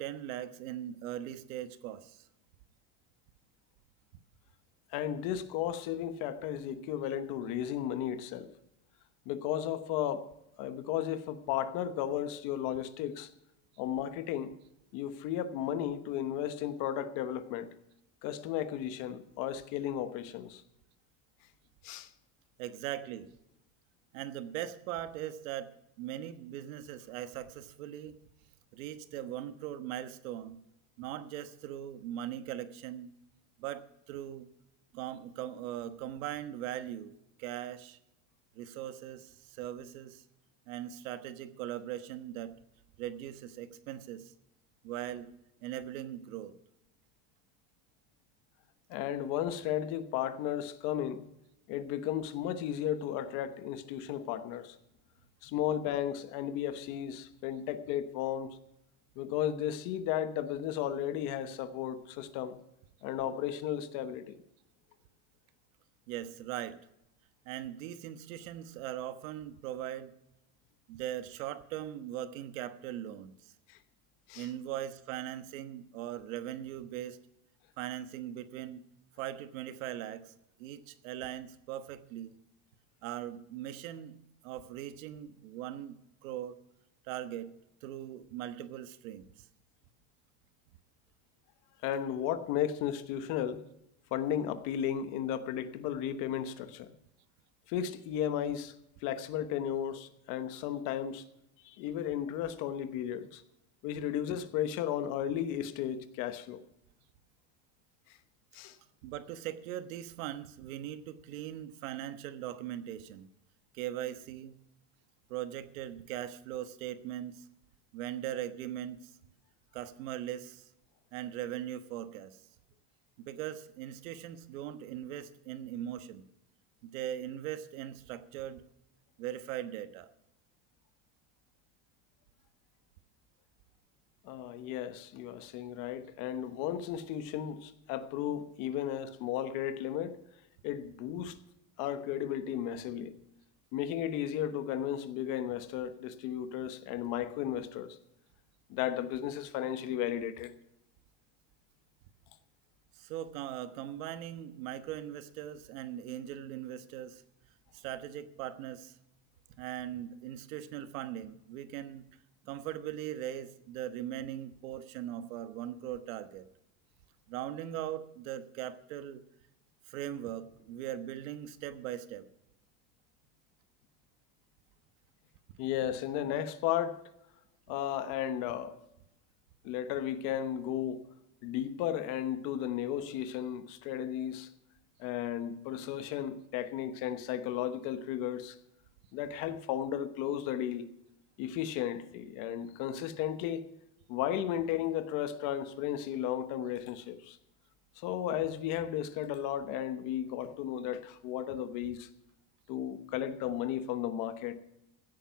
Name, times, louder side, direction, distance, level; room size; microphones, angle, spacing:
voice 1, 0.0-2.3 22.6-23.3 24.1-25.7 26.0-28.2 28.7-30.6 31.0-33.1 33.6-34.5 34.9-38.0 38.5-40.2 40.7-42.5 43.0-44.3 44.8-45.3 45.6-46.5 66.1-66.8 67.4-70.1 70.9-73.5 74.3-77.2 77.8-78.8 79.2-80.3 80.6-82.4 83.0-84.1 84.4-85.9 86.2-86.5 87.0-87.5 87.8-89.5 109.0-113.3 113.7-114.5 115.3-117.5 117.9-119.1 119.7-120.7 121.1-122.4 123.2-126.2 126.8-128.6 129.2-130.1 152.9-157.2 157.7-158.9 159.6-162.0 162.4-166.4 167.3-169.2 169.9-172.3, right 12 dB, 85° right, 1.3 m, -40 dB
voice 2, 4.9-8.5 9.3-10.2 10.6-13.3 13.8-14.5 14.9-17.7 18.2-20.6 21.8-22.1 48.9-51.2 51.7-54.8 55.4-58.6 59.2-62.6 63.0-64.4 73.7-73.8 74.3-74.5 91.8-93.6 94.1-96.9 97.7-98.7 99.0-101.2 101.6-103.4 103.8-106.6 108.5-108.8 134.2-140.2 140.6-141.4 141.8-143.1 143.7-148.0 148.7-150.5 175.6-177.0 177.7-178.8 179.6-181.0 181.4-184.5 185.0-188.6 189.1-190.9 191.4-193.7 194.1-197.4 198.0-202.1 202.7-204.6, left 10 dB, 50° left, 1.1 m, -34 dB
16.0 x 9.1 x 5.8 m
cardioid pair, 165°, 40 cm